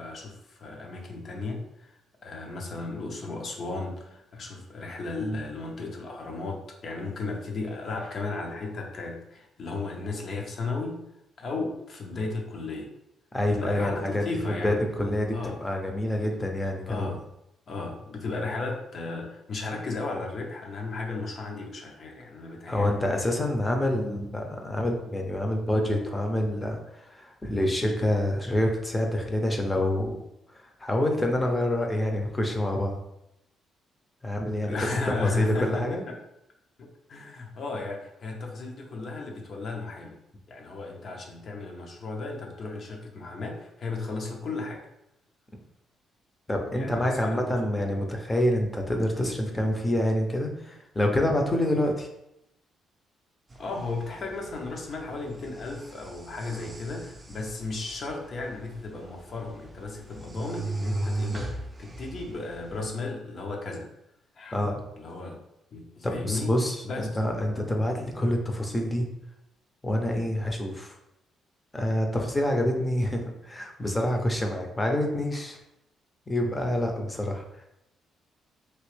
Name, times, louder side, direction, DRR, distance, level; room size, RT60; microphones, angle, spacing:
voice 1, 0.0-2.0 2.2-11.0 11.4-12.9 13.5-14.8 15.3-15.6 16.2-16.4 16.9-17.2 17.7-23.0 34.6-36.1 36.8-40.2 40.5-44.9 46.7-47.5 53.6-63.9 64.4-64.6 65.0-65.4 65.7-66.6 66.8-67.1, left 3 dB, 50° left, 1 dB, 0.8 m, -35 dB
voice 2, 13.3-17.1 22.7-30.2 30.8-33.0 34.2-34.7 35.1-36.0 46.5-52.1 64.5-64.8 66.0-69.1 69.8-71.0 71.7-75.6 76.3-77.6, left 1 dB, 15° left, 2 dB, 0.7 m, -27 dB
sound 1, 53.5-62.9, right 2 dB, 25° right, 0.6 m, -38 dB
3.1 x 2.8 x 3.2 m, 0.83 s
cardioid pair, 90°, 0 cm